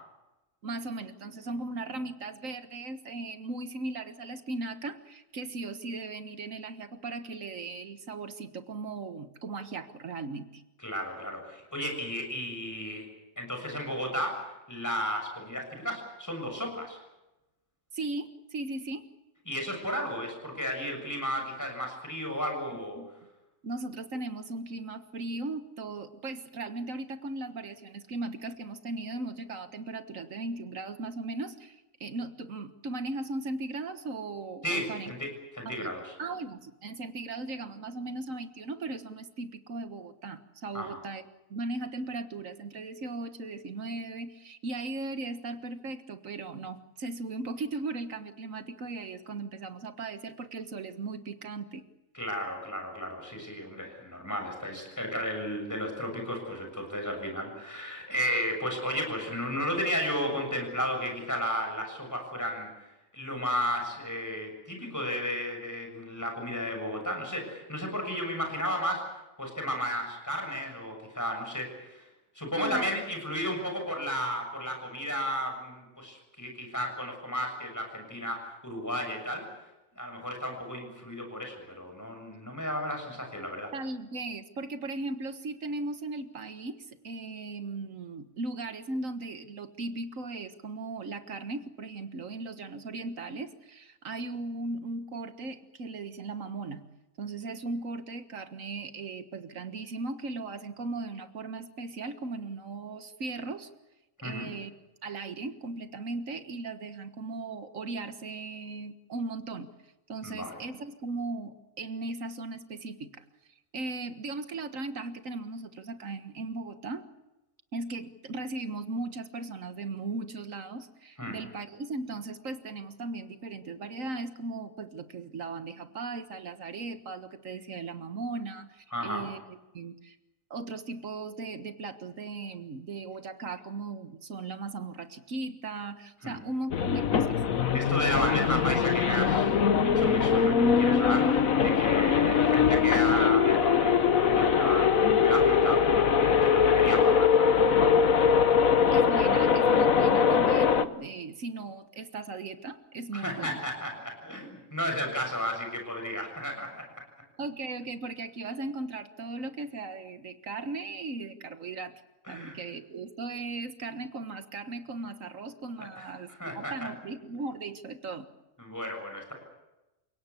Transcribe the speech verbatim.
Más o menos, entonces son como unas ramitas verdes eh, muy similares a la espinaca que sí o sí deben ir en el ajiaco para que le dé el saborcito como, como ajiaco realmente. Claro, claro. Oye, y, y entonces en Bogotá las comidas típicas son dos sopas. Sí, sí, sí, sí. ¿Y eso es por algo? ¿Es porque allí el clima quizás es más frío o algo? Nosotros tenemos un clima frío, todo, pues realmente ahorita con las variaciones climáticas que hemos tenido hemos llegado a temperaturas de veintiún grados más o menos. Eh, no, ¿tú, tú manejas un centígrados o, o Sí, Fahrenheit? centi- centígrados. Ah, bueno, sí, en centígrados llegamos más o menos a veintiuno, pero eso no es típico de Bogotá. O sea, Bogotá Ah, maneja temperaturas entre dieciocho, diecinueve y ahí debería estar perfecto, pero no, se sube un poquito por el cambio climático y ahí es cuando empezamos a padecer porque el sol es muy picante. claro, claro, claro. Sí, sí, hombre, normal. Estáis cerca del- de los trópicos, pues entonces al final. Eh, pues oye, pues no, no lo tenía yo contemplado que quizá la- las sopas fueran lo más eh, típico de, de- de la comida de Bogotá. No sé, no sé por qué yo me imaginaba más, pues tema más carnes o quizá, no sé. Supongo No, también influido un poco por la, por la comida, mm, pues que quizás conozco más, que es la argentina, uruguaya y tal. A lo mejor está un poco influido por eso, pero no, no me daba la sensación, la verdad. tal vez, porque por ejemplo, sí tenemos en el país em, lugares en donde lo típico es como la carne, que por ejemplo en los llanos orientales hay un, un corte que le dicen la mamona. Entonces es un corte de carne eh, pues grandísimo que lo hacen como de una forma especial, como en unos fierros Ujú. eh, al aire completamente y las dejan como orearse un montón. Entonces, Vale. esa es como en esa zona específica. Eh, digamos que la otra ventaja que tenemos nosotros acá en, en Bogotá es que recibimos muchas personas de muchos lados del Ujú. país, entonces pues tenemos también diferentes variedades como pues lo que es la bandeja paisa, las arepas, lo que te decía de la mamona, Ajá. eh, otros tipos de, de platos de, de Boyacá como son la mazamorra chiquita, o sea, un Ujú. montón de cosas. Esto de la bandeja paisa que me has dicho me suena. ¿Tienes la, de que frente a que ha la, la fruta, lo debería probar? Es buena, es muy buena también. Eh, si no estás a dieta, es muy buena. No es el caso, así que podría. Ok, ok, porque aquí vas a encontrar todo lo que sea de, de carne y de carbohidrato. Que esto es carne con más carne, con más arroz, con más plátano, frijo, mejor dicho, de todo. Bueno, bueno, está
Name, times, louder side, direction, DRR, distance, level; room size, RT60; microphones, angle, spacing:
voice 1, 0.6-10.6 17.9-19.0 22.7-23.1 23.6-35.1 35.7-35.9 36.2-41.2 41.5-51.8 72.6-72.9 83.7-96.8 97.2-103.7 104.2-104.7 105.0-109.7 110.1-113.2 113.7-117.1 117.7-129.4 129.7-130.2 130.5-137.4 148.9-153.6 157.4-162.0 162.3-168.3, right 3 dB, 75° right, 9 dB, 1.9 m, -37 dB
voice 2, 10.8-13.1 13.4-14.4 14.7-17.0 19.5-23.0 34.6-35.3 35.5-36.1 40.7-41.0 52.1-62.7 63.1-69.0 69.4-72.1 72.4-79.5 80.0-83.7 104.2-104.5 110.2-110.6 121.2-121.4 128.9-129.3 136.2-136.4 137.7-147.9 153.1-156.8 162.2-162.6 166.0-166.9 168.6-169.3, equal, 15° left, 3 dB, 7.0 m, -33 dB
sound 1, 136.7-150.8, left 7 dB, 85° left, 1.5 m, -22 dB
28.5 x 17.5 x 8.4 m, 1.0 s
omnidirectional pair, 1.4 m